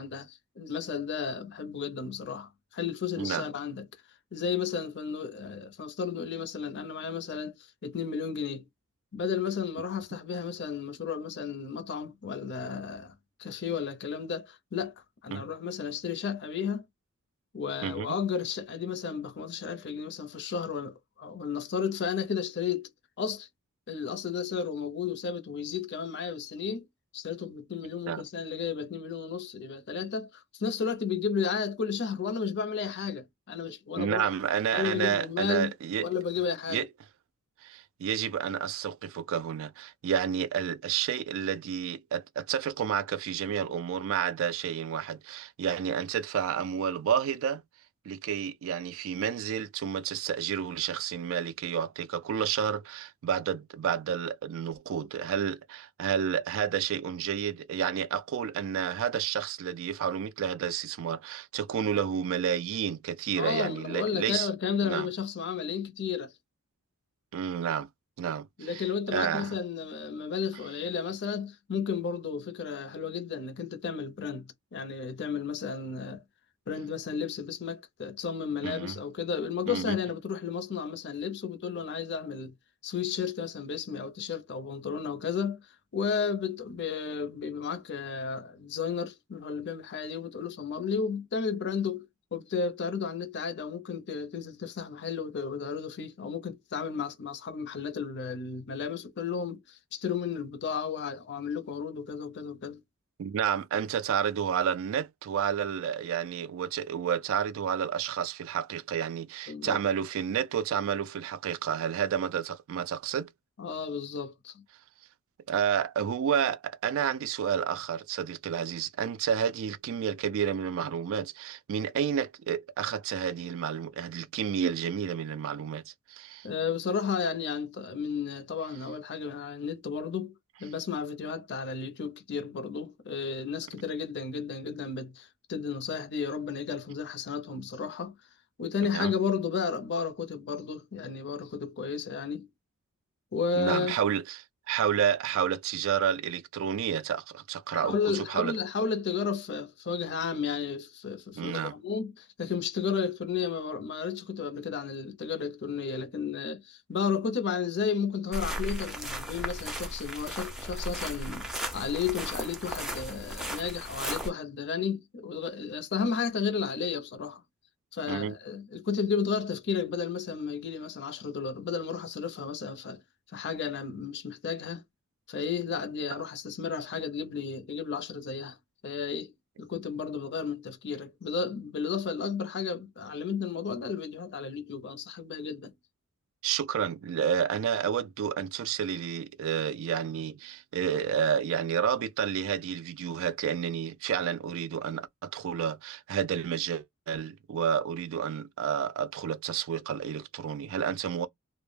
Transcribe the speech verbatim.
عندها. المثل ده بحبه جدا بصراحة، خلي الفلوس اللي نعم تشتغل عندك. زي مثلا فنو- فنفترض نقول لي مثلا أنا معايا مثلا اتنين مليون جنيه، بدل مثلا ما أروح أفتح بيها مثلا مشروع مثلا مطعم ولا كافيه ولا الكلام ده، لأ أنا مم. أروح مثلا أشتري شقة بيها و- مهم. وأجر الشقة دي مثلا ب خمستاشر ألف جنيه مثلا في الشهر، ولا- ولنفترض. فأنا كده اشتريت أصل، الأصل ده سعره موجود وثابت ويزيد كمان معايا بالسنين. اشتريته ب اتنين مليون، ممكن نعم السنة اللي جاية يبقى اتنين مليون ونص، يبقى ثلاثة. وفي نفس الوقت بيجيب لي عائد كل شهر، وأنا مش بعمل أي حاجة. أنا مش ولا بروح نعم ولا أنا بجيب أنا عمال أنا ي... ولا بجيب أي حاجة. ي... يجب أن أستوقفك هنا. يعني ال- الشيء الذي أت- أتفق معك في جميع الأمور ما عدا شيء واحد، يعني أن تدفع أموال باهظة لكي يعني في منزل ثم تستأجره لشخص ما لكي يعطيك كل شهر بعد بعد النقود. هل هل هذا شيء جيد؟ يعني أقول أن هذا الشخص الذي يفعل مثل هذا الاستثمار تكون له ملايين كثيرة، اه، ما يعني انا لي- بقول لك، ايوه ليس الكلام ده لما يبقى نعم. شخص معاه ملايين كتيره. مم، نعم نعم لكن لو انت معاك آه. مثلا مبالغ قليله مثلا، ممكن برضه فكره حلوه جدا انك انت تعمل براند. يعني تعمل مثلا براند مثلا لبس باسمك، تصمم ملابس مهم. او كده. الموضوع سهل مهم. يعني، بتروح لمصنع مثلا لبس وبتقول له انا عايز اعمل سويت شيرت مثلا باسمي، او تيشيرت او بنطلون او كذا. وبيبقى معاك آه، ديزاينر هو اللي بيعمل الحاجه دي، وبتقول له صمم لي، وبتعمل براند وبتعرضه على النت عادي. او ممكن ت- تنزل تفتح محل وت- وتعرضه فيه. او ممكن تتعامل مع مع اصحاب محلات ال- الملابس وتقول لهم اشتروا مني البضاعة وه- وهعمل لكم عروض وكذا وكذا وكذا. نعم أنت تعرضه على النت وعلى ال... يعني وت... وتعرضه على الأشخاص في الحقيقة، يعني بالظبط. تعمل في النت وتعمل في الحقيقة. هل هذا ما, تت... ما تقصد؟ اه بالظبط. آه هو أنا عندي سؤال آخر صديقي العزيز. أنت هذه الكمية الكبيرة من المعلومات من أين ك- أخذت هذه المعلومات، هذه الكمية الجميلة من المعلومات؟ آه، بصراحة يعني عن ط- من طبعا أول حاجة من على النت برضو. بسمع فيديوهات على اليوتيوب كتير برضو. آه، ناس كتيرة جدا جدا جدا بت- بتدي النصايح دي، ربنا يجعل في ميزان حسناتهم بصراحة. وتاني حاجة نعم برضو بقرا بقرا كتب برضو، يعني بقرا كتب كويسة يعني. نعم و حول حول حول التجارة الإلكترونية تق- تقرأ حول كتب حول حول حول التجارة في في وجه عام، يعني في, في, في وجه نعم عموم. لكن مش تجارة إلكترونية. ما ما قريتش كتب قبل كده عن التجارة الإلكترونية، لكن آه، بقرا كتب عن إزاي ممكن تغير عقليتك عن طريق مثلا شخص إن هو شخص شخص مثلا عقليته مش عقلية واحد آه، ناجح، أو عقلية واحد غني. وتغ- أصل أهم حاجة تغيير العقلية بصراحة. مهم. فالكتب دي بتغير تفكيرك. بدل مثلا ما يجيلي مثلا عشرة دولار، بدل ما أروح أصرفها مثلا في في حاجة أنا مش محتاجها، فايه لا دي اروح استثمرها في حاجه تجيب لي تجيب لي عشرة زيها. فهي ايه، الكتب برضه بتغير من تفكيرك. بض- بالاضافه لاكبر حاجه علمتني الموضوع ده الفيديوهات على اليوتيوب، انصحك بها جدا. شكرا. أنا أود أن ترسل لي آه، يعني آه، يعني رابطا لهذه الفيديوهات، لأنني فعلا أريد أن أدخل هذا المجال وأريد أن آه، أدخل التسويق الإلكتروني. هل أنت موافق؟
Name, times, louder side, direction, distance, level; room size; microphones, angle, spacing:
voice 1, 0.0-3.9 4.3-8.6 9.1-13.1 13.4-14.9 15.2-16.8 17.5-22.9 23.2-23.5 23.9-26.8 27.1-34.3 34.7-35.7 36.0-36.8 63.4-66.3 68.6-76.2 76.7-82.5 82.8-85.7 85.9-92.0 92.3-102.8 109.5-109.8 113.6-114.6 126.4-130.3 130.6-138.2 138.6-142.5 143.3-144.0 147.7-161.5 161.7-167.4 167.9-173.0 173.3-174.8 175.3-178.6 178.8-179.3 179.6-185.7, left 6 dB, 55° left, 0.5 m, -33 dB
voice 2, 34.0-36.1 36.7-36.9 37.6-47.6 48.1-64.5 64.8-65.1 67.3-67.9 68.2-68.8 69.1-69.5 78.6-79.0 79.7-80.0 103.2-113.3 115.5-126.5 138.8-139.1 143.6-148.5 151.3-151.7 168.1-168.4 186.4-201.3, right 8 dB, 70° right, 0.3 m, -30 dB
sound 1, 158.3-164.3, equal, ahead, 0.4 m, -36 dB
2.1 x 2.0 x 3.1 m
head